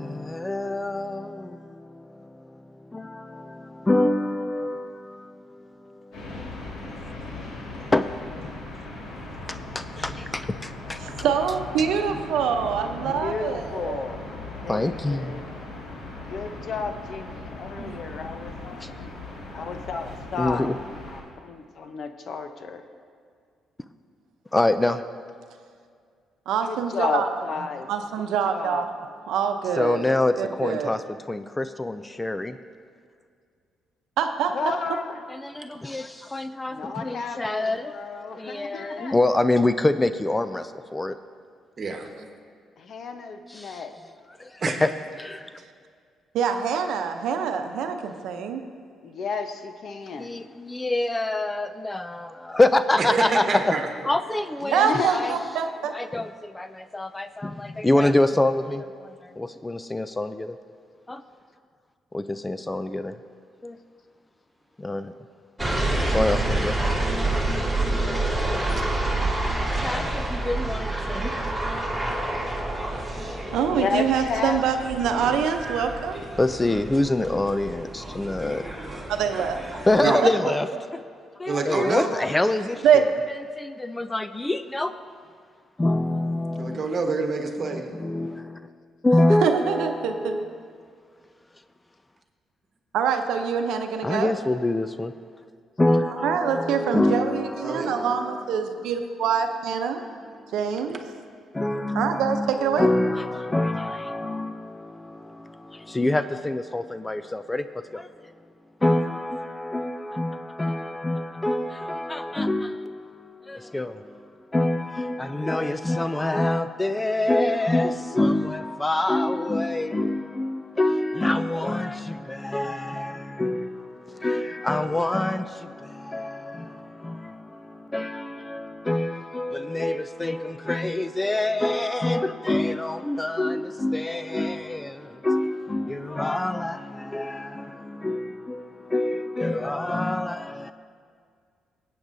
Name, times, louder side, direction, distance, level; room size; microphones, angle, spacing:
voice 1, 0.0-7.4 7.6-8.4 9.5-11.0 14.7-15.4 18.8-18.9 20.3-20.8 24.5-25.0 29.8-32.6 35.3-37.9 38.3-41.2 43.5-43.8 44.4-44.9 45.2-45.5 50.2-53.4 54.0-55.3 55.9-60.6 61.1-61.2 62.1-63.2 63.6-63.8 64.8-65.1 66.1-66.8 69.5-71.4 76.4-78.6 79.9-80.7 80.9-81.0 81.4-83.0 83.6-84.9 85.8-86.9 87.7-88.6 89.0-90.5 94.0-95.1 95.8-98.4 101.5-108.1 108.8-140.7, left 2 dB, 15° left, 0.3 m, -26 dB
sound 1, 6.1-21.2, left 2 dB, 80° left, 2.0 m, -38 dB
voice 2, 11.0-14.0 17.8-18.0 26.5-27.3 27.9-28.9 29.3-30.0 30.4-30.9 34.2-34.5 46.3-48.6 54.7-55.9 72.9-76.2 79.1-79.6 82.8-83.0 89.4-90.4 92.9-94.3 96.2-100.0 100.5-101.0 101.9-102.9, right 7 dB, 85° right, 0.7 m, -25 dB
voice 3, 13.1-14.2 14.6-15.5 16.3-19.1 19.5-22.8 26.6-27.9 28.4-28.8 34.5-35.2 36.7-39.2 42.8-43.9 49.0-50.4 54.6-55.5 73.7-74.6, left 5 dB, 55° left, 0.8 m, -32 dB
voice 4, 41.8-42.1 44.6-44.8 53.0-53.9 68.8-68.9 75.2-75.3 79.9-80.3 81.4-82.1 86.6-87.9 97.6-98.0, right 4 dB, 45° right, 1.3 m, -27 dB
sound 2, 65.6-80.0, right 2 dB, 5° right, 2.1 m, -28 dB
18.0 x 8.5 x 2.7 m
cardioid pair, 90°, 0 cm